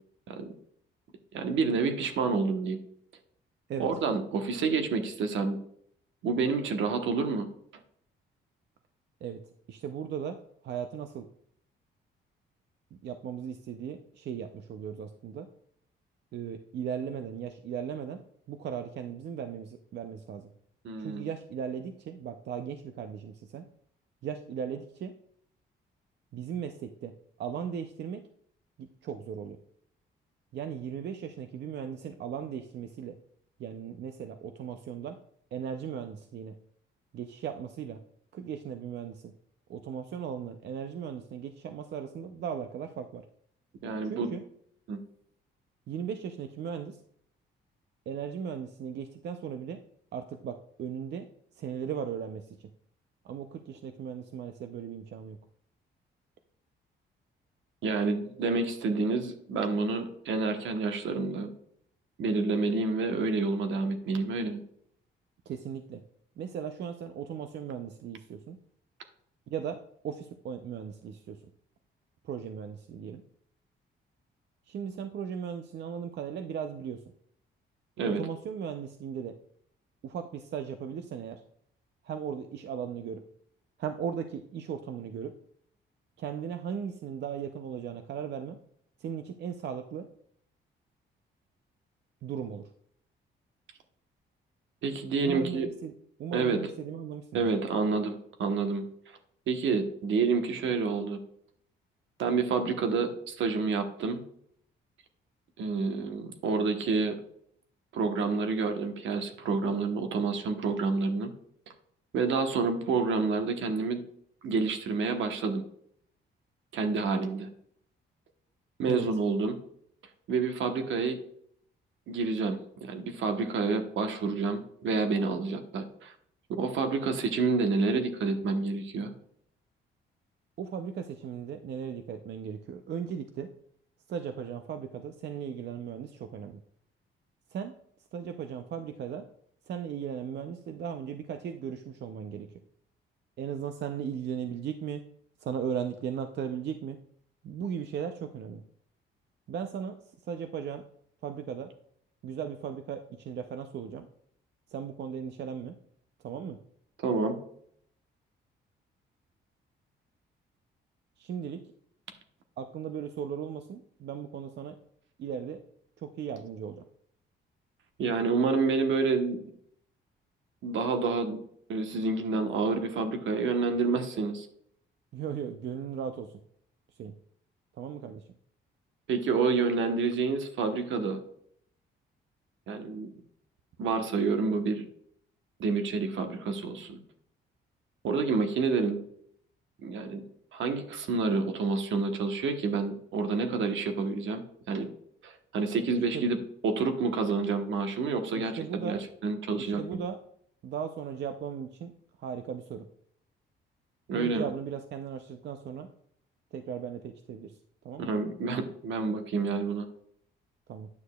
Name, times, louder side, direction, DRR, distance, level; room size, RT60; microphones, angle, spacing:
voice 1, 1.3-2.8 3.8-5.6 6.2-7.5 20.8-21.3 43.8-44.3 44.9-45.0 57.8-61.5 62.2-64.6 78.0-78.2 94.8-95.7 96.3-96.6 97.3-98.8 99.5-101.2 102.2-104.2 105.6-107.2 107.9-111.3 112.1-114.0 114.4-115.6 116.7-117.5 118.8-119.6 120.3-121.2 122.1-126.1 126.5-129.1 157.0-157.4 168.0-169.4 170.6-171.4 171.7-174.5 179.1-181.2 182.7-183.1 183.8-184.9 185.6-187.0 188.0-189.0 189.8-190.2 190.5-194.9 195.2-196.4 196.6-199.8 204.1-204.4 208.0-209.9, right 4 dB, 75° right, 6 dB, 1.0 m, -28 dB
voice 2, 9.7-10.4 10.6-11.3 13.0-15.5 16.3-18.2 18.5-20.5 21.0-23.6 24.2-25.1 26.3-27.1 27.4-28.2 28.8-29.6 30.5-33.2 33.6-35.2 35.5-36.5 37.1-38.0 38.3-39.3 39.7-43.2 44.0-44.4 45.9-47.0 48.1-49.8 50.1-51.3 51.5-52.7 53.2-55.4 65.5-66.0 66.4-68.6 69.5-69.8 70.0-71.4 72.2-73.2 74.7-77.0 78.0-79.3 80.0-81.4 82.0-83.2 83.8-85.4 86.2-88.6 89.0-90.1 92.2-92.7 95.2-95.9 96.2-97.5 118.9-119.1 130.6-133.5 134.1-136.6 137.5-137.7 138.1-139.3 139.7-142.5 143.4-145.0 145.4-147.0 147.4-148.6 149.5-150.8 151.2-151.7 152.2-154.1 154.7-155.7 156.2-156.6 161.2-161.6 162.6-164.8 165.2-165.6 166.0-166.8 175.1-176.3 176.9-177.1 177.7-178.2 196.1-196.3 198.3-199.0 199.6-200.2 200.6-201.9 202.2-202.9 204.1-205.9 206.5-207.6 207.8-208.1 210.7-210.9, right 8 dB, 60° right, 7 dB, 0.5 m, -37 dB
9.5 x 6.4 x 2.3 m, 0.66 s
cardioid pair, 90°, 20 cm